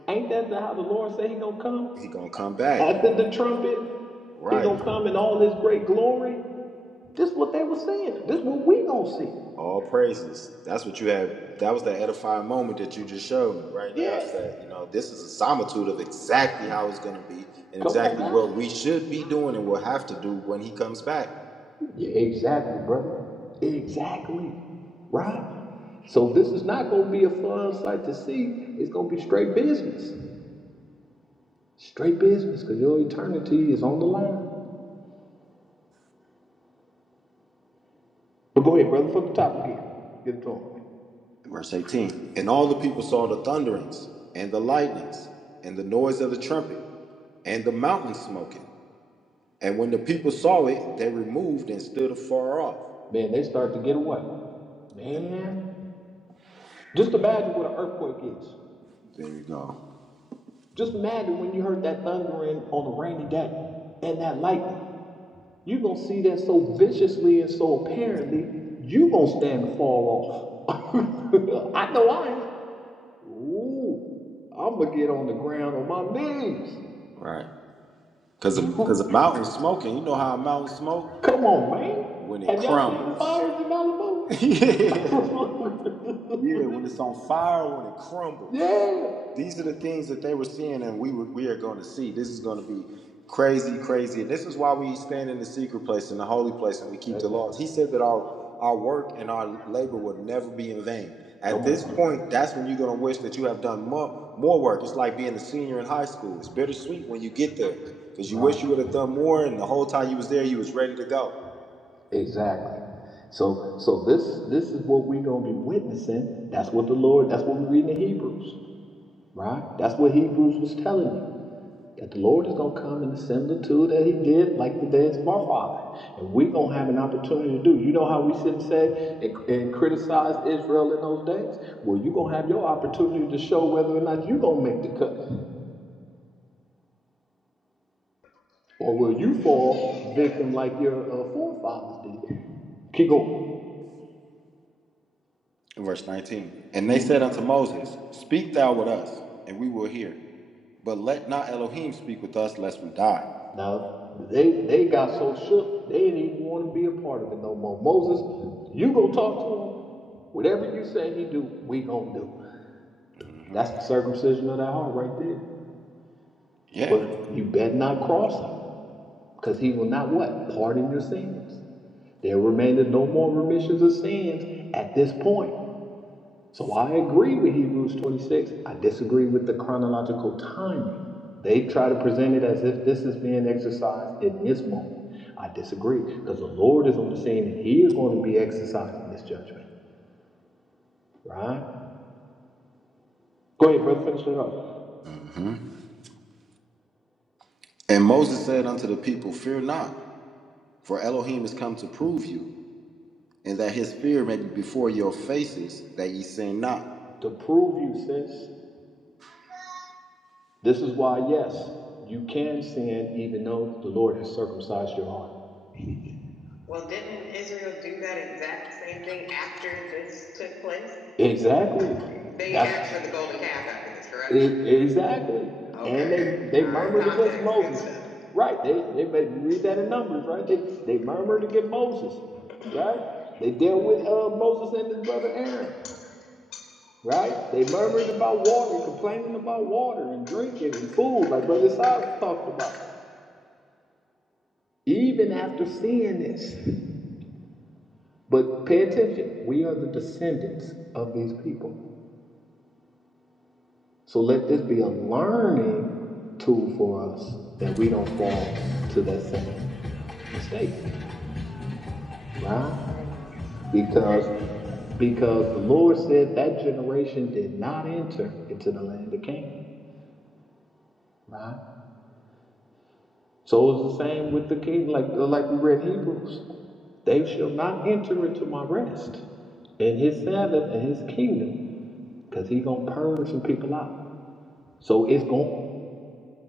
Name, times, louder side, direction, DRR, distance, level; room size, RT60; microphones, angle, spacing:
voice 1, 0.1-1.9 2.8-3.8 4.5-6.4 7.2-9.3 13.9-14.5 17.8-18.4 21.8-23.1 23.6-24.5 25.1-25.4 26.1-28.5 28.8-30.1 31.8-34.4 38.6-39.8 40.2-40.6 53.1-54.2 54.9-55.6 56.8-58.3 60.7-63.5 64.0-64.7 65.7-68.5 68.8-70.4 70.7-72.5 73.2-74.0 74.5-76.6 78.8-78.9 81.2-82.2 82.4-84.3 85.1-86.4 88.5-89.1 97.1-97.3 101.5-101.9 108.3-108.5 112.1-112.6 113.3-116.2 116.5-118.5 119.3-121.2 122.0-135.4 138.8-139.8 140.1-142.4 142.9-143.3 146.8-147.1 153.5-153.8 154.1-159.7 160.3-162.3 163.5-165.4 166.9-168.5 169.4-171.4 172.2-175.5 176.5-180.9 181.4-184.9 185.4-189.6 191.2-191.6 193.6-194.5 207.2-208.3 210.6-211.6 212.0-215.3 215.7-216.0 221.2-222.0 222.5-222.7 224.3-225.5 225.8-227.8 228.3-230.6 230.8-232.1 232.7-233.0 233.4-235.7 237.0-242.7 244.9-246.8 248.3-250.6 250.9-251.7 254.1-255.9 256.4-257.3 257.6-258.5 258.9-259.6 260.3-260.7 262.4-262.7 263.7-264.2 264.9-269.5 271.3-271.6 273.5-276.4 277.1-279.1 279.8-281.5 282.3-283.9 284.8-285.4, equal, ahead, 2 dB, 3.3 m, -23 dB
voice 2, 2.0-2.8 4.4-4.7 9.6-11.3 11.6-17.4 17.7-21.3 41.4-44.1 44.3-45.3 45.6-46.6 47.4-48.6 49.6-52.7 55.1-55.3 56.5-56.8 59.2-59.7 77.2-77.5 78.4-81.0 82.2-83.1 84.2-85.3 86.4-88.5 89.4-92.8 93.3-98.2 98.6-101.1 101.4-104.1 104.4-107.8 108.2-111.3 145.8-149.0 149.5-150.1 150.8-153.2 163.2-163.7 166.7-167.0 195.0-195.6 197.9-199.9 200.9-202.4 203.4-206.8 209.2-210.1, right 5 dB, 45° right, 7 dB, 1.6 m, -26 dB
voice 3, 139.1-140.4 215.7-215.8 216.7-220.9 221.8-224.3 225.7-226.1 226.5-228.0 229.5-229.6 230.5-230.6 232.3-233.0 235.0-235.6 235.8-236.2 236.5-238.1 238.4-238.6 240.3-240.8 241.2-241.9 242.6-242.7 262.5-263.7, left 6 dB, 85° left, 3 dB, 4.5 m, -36 dB
sound 1, 257.6-265.8, left 2 dB, 15° left, 2.1 m, -34 dB
29.5 x 25.5 x 7.2 m, 2.3 s
cardioid pair, 90°, 0 cm